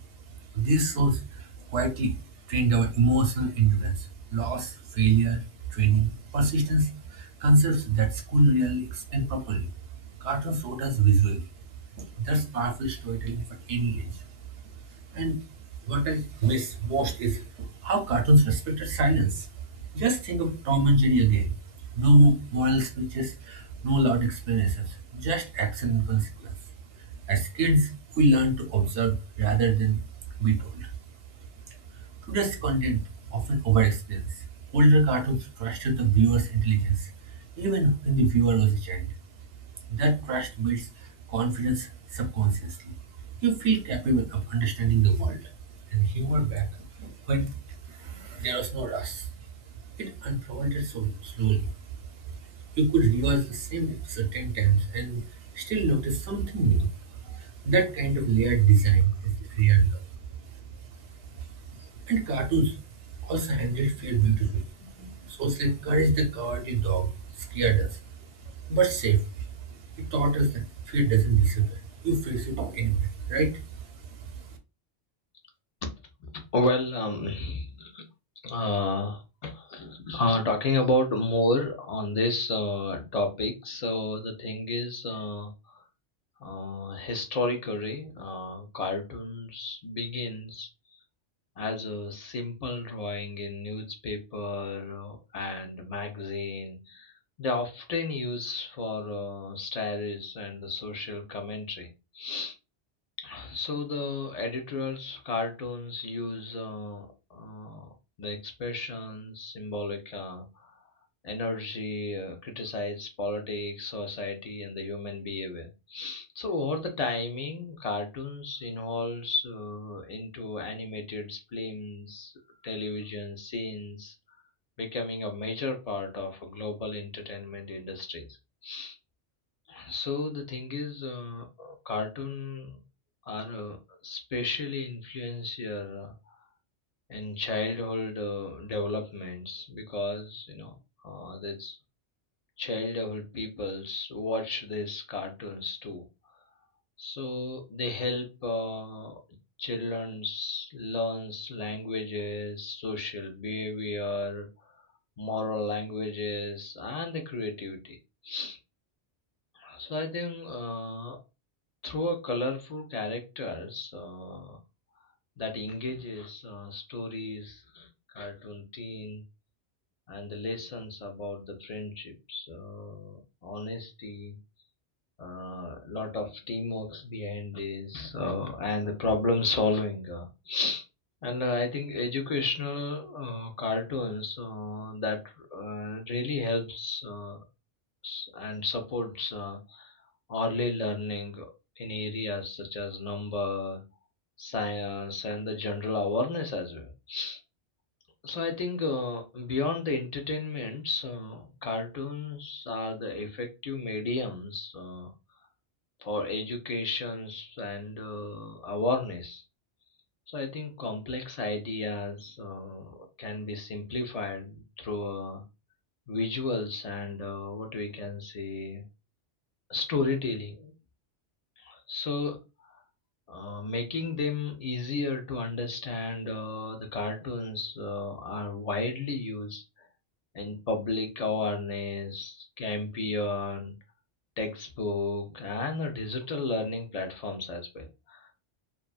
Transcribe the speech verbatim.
These shows quietly trained our emotional endurance. Loss, failure, training, persistence, concepts that school rarely explain properly. Cartoons showed us visually. That's powerful storytelling for any age. And what I miss most is how cartoons respected silence. Just think of Tom and Jerry again. No mo- moral speeches, no loud explanations, just action and consequence. As kids, we learn to observe rather than be told. Today's content often over-explains. Older cartoons trusted the viewer's intelligence, even when the viewer was a child. That trust builds confidence subconsciously. You feel capable of understanding the world and humor back when there was no rush. It unfolded so slowly. You could rewatch the same episode ten times and still notice something new. That kind of layered design is rare now. And cartoons also handled fear beautifully. Shows like Courage the Cowardly Dog scared us, but safe. It taught us that fear doesn't disappear. You face it anyway, right? Well, um, uh, uh, talking about more on this uh, topic, so the thing is, uh, uh, historically, uh, cartoons begins as a simple drawing in newspaper uh, and magazine. They often use for uh, status and the social commentary. So the editorials cartoons use uh, uh, the expressions, symbolic uh, energy, uh, criticize politics, society, and the human behavior. So over the timing, cartoons involves uh, into animated films, television scenes, becoming a major part of a global entertainment industries. So the thing is, uh, cartoon are uh, specially influential uh, in childhood uh, developments because you know uh, this childhood peoples watch these cartoons too. So they help uh, children learns languages, social behavior, moral languages, and the creativity. So I think uh, through a colorful characters uh, that engages uh, stories, cartoon teen, and the lessons about the friendships, uh, honesty, uh, lot of teamworks behind this, uh, and the problem solving. Uh, and uh, I think educational uh, cartoons uh, that uh, really helps uh, s- and supports uh, early learning in areas such as number, science, and the general awareness as well. So I think uh, beyond the entertainments, uh, cartoons are the effective mediums uh, for educations and uh, awareness. So I think complex ideas uh, can be simplified through uh, visuals and uh, what we can say storytelling. So uh, making them easier to understand, uh, the cartoons uh, are widely used in public awareness campaign, textbook, and the digital learning platforms as well.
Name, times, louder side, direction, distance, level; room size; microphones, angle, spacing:
voice 1, 0.5-5.4 5.7-9.7 10.2-11.4 12.0-14.3 15.1-15.4 15.8-19.5 19.9-21.5 21.9-26.5 27.3-30.0 30.4-30.9 31.7-34.4 34.7-39.1 39.9-43.0 43.4-45.5 45.9-46.7 46.9-49.3 50.0-51.7 52.2-52.4 52.7-60.0 61.3-61.5 62.1-62.8 63.2-64.6 65.3-68.0 68.7-69.5 69.9-74.6, right 3 dB, 90° right, 1.0 m, -25 dB
voice 2, 76.2-78.1 78.4-85.9 86.4-91.0 91.6-97.1 97.4-102.5 103.2-107.9 108.2-110.7 111.2-122.3 122.6-124.1 124.8-129.0 129.7-132.8 133.3-133.8 134.0-136.3 137.1-140.7 141.0-141.8 142.6-146.0 147.0-149.2 149.6-154.5 155.2-158.0 158.2-158.6 159.6-161.2 161.8-164.6 165.4-169.2 170.1-174.4 175.2-180.8 181.2-185.2 185.5-187.4 188.0-190.0 190.3-191.5 191.8-193.9 194.4-197.4 198.2-205.1 206.0-209.4 210.3-215.4 216.1-218.8 219.7-220.7 221.6-222.8 223.3-229.9 230.3-233.7 234.4-238.5, left 3 dB, 60° left, 0.4 m, -33 dB
2.6 x 2.2 x 2.3 m
omnidirectional pair, 1.1 m